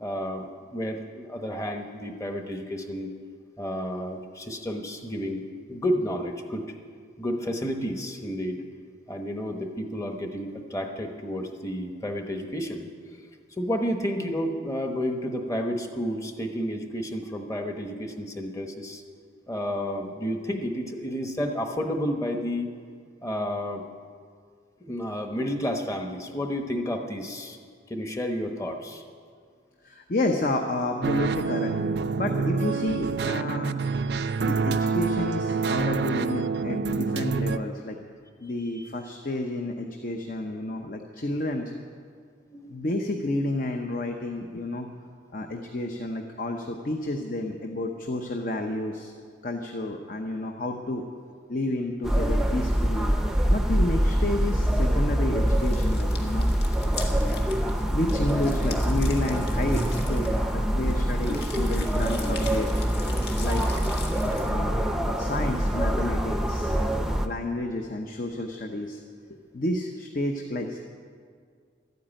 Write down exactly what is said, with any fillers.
uh, where other hand the private education uh, systems giving good knowledge, good good facilities indeed, and you know the people are getting attracted towards the private education. So, what do you think? You know, uh, going to the private schools, taking education from private education centers is. Uh, do you think it is, it is that affordable by the uh, uh, middle class families? What do you think of these? Can you share your thoughts? Yes, uh, uh, absolutely correct. But if you see, education is available at different levels. Like the first stage in education, you know, like children's basic reading and writing, you know, uh, education like also teaches them about social values, culture, and you know how to live in together peacefully. But the next stage is secondary education, you know, which includes like middle and high school. They study students learn subjects like uh, science, mathematics, languages, and social studies. This stage like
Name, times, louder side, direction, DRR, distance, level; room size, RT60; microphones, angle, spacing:
voice 1, 0.0-3.1 3.6-6.6 7.2-8.6 9.1-12.9 13.6-19.0 19.5-22.7 23.2-23.8 24.8-27.6 27.9-29.0 38.7-38.9 42.5-42.8, equal, 15° left, 4 dB, 1.0 m, -31 dB
voice 2, 29.8-31.7 32.1-33.8 34.4-38.0 38.4-41.7 42.7-44.9 45.3-49.1 49.4-51.0 51.5-53.1 53.5-56.5 56.8-56.9 57.9-62.7 63.4-63.6 64.2-64.8 65.2-66.8 67.2-69.0 69.5-70.8, left 1 dB, 45° left, 4 dB, 0.8 m, -30 dB
sound 1, 31.0-37.6, right 5 dB, 60° right, 0.4 m, -27 dB
sound 2, 52.0-67.3, equal, 5° right, 0.6 m, -25 dB
sound 3, 55.5-64.5, left 5 dB, 70° left, 1.8 m, -42 dB
13.0 x 9.4 x 9.0 m, 2.1 s
head